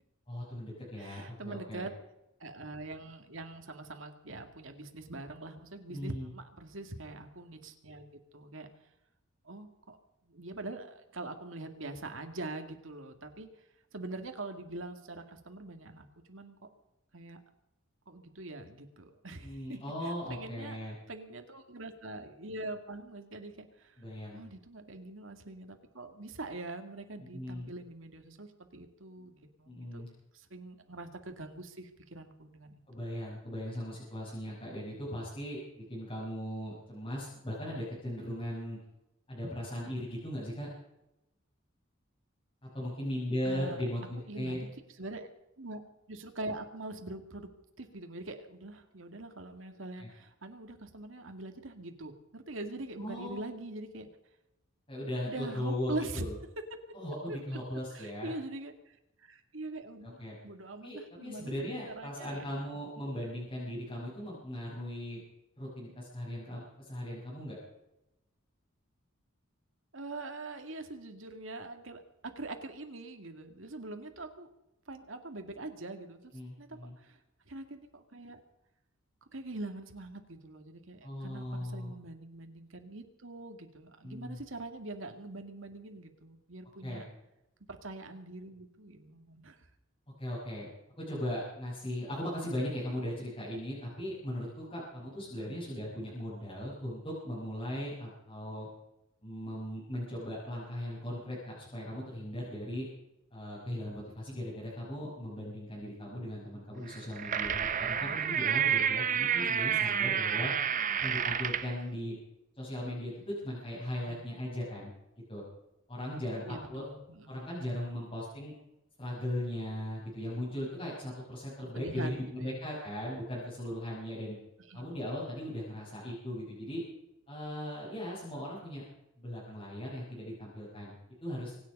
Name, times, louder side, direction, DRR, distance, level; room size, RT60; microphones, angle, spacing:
voice 1, 0.3-1.9 5.9-6.3 19.4-20.9 24.0-24.4 27.3-27.7 29.7-30.1 32.9-38.8 39.3-40.7 42.7-44.6 50.0-50.1 53.0-53.4 54.9-56.3 56.9-58.3 60.0-60.4 60.8-65.2 65.6-67.6 76.3-77.0 81.0-81.9 84.0-84.4 86.8-87.0 90.2-90.7 91.0-98.7 99.2-102.9 103.3-110.5 111.0-112.2 112.6-114.9 115.3-115.4 115.9-116.8 117.3-118.5 119.0-124.4 124.7-126.8 127.3-128.8 129.2-131.5, equal, 25° left, -7 dB, 6.1 m, -38 dB
voice 2, 1.0-1.9 2.4-8.7 9.4-10.0 10.2-13.5 13.9-16.6 17.1-17.4 18.1-20.8 21.1-24.0 24.3-30.0 30.3-33.0 43.5-43.8 44.3-44.6 45.0-45.3 45.6-45.8 46.1-47.5 47.8-54.1 55.2-56.2 56.6-57.4 57.9-60.2 60.4-62.6 69.9-74.5 74.9-76.3 76.6-77.2 77.5-78.4 79.2-87.1 87.7-89.7 95.5-95.6 114.1-114.2 116.4-117.4 121.7-122.6 124.7-124.9, right 2 dB, 70° right, 6 dB, 2.2 m, -43 dB
sound 1, 106.9-111.8, right 8 dB, 40° right, 0.9 m, -30 dB
24.5 x 10.0 x 5.4 m, 0.89 s
head